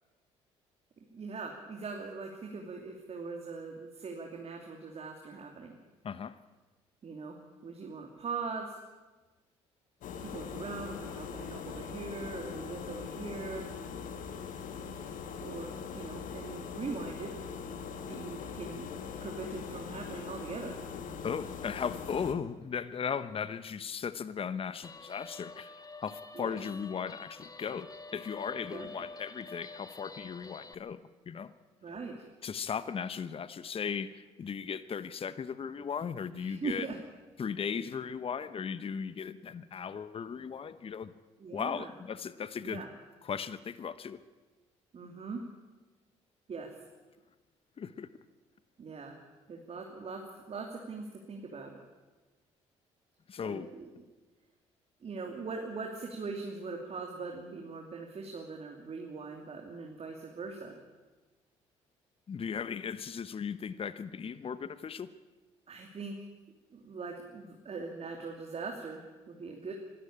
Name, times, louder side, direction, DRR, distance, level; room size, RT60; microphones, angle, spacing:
voice 1, 1.0-5.8 7.0-8.8 10.2-13.7 14.1-14.2 14.5-14.6 15.4-17.4 17.9-20.8 26.3-26.6 28.7-28.9 31.8-32.2 36.3-37.0 41.4-41.9 42.6-42.9 44.9-45.5 46.5-46.7 48.8-49.2 49.5-50.2 50.5-51.8 53.4-53.9 55.0-60.8 65.7-66.2 66.7-69.7, right 4 dB, 45° right, 1 dB, 2.9 m, -41 dB
voice 2, 6.0-6.4 21.2-31.0 31.3-31.5 32.4-36.9 37.4-41.1 41.5-42.8 43.2-44.2 47.8-48.1 53.3-53.7 62.3-65.1, left 7 dB, 40° left, 15 dB, 1.0 m, -37 dB
sound 1, 10.0-22.3, left 6 dB, 65° left, 2.1 m, -41 dB
Guitar, 24.8-30.7, left 3 dB, 25° left, 1.5 m, -48 dB
24.0 x 13.0 x 8.7 m, 1.2 s
hypercardioid pair, 60°, 14 cm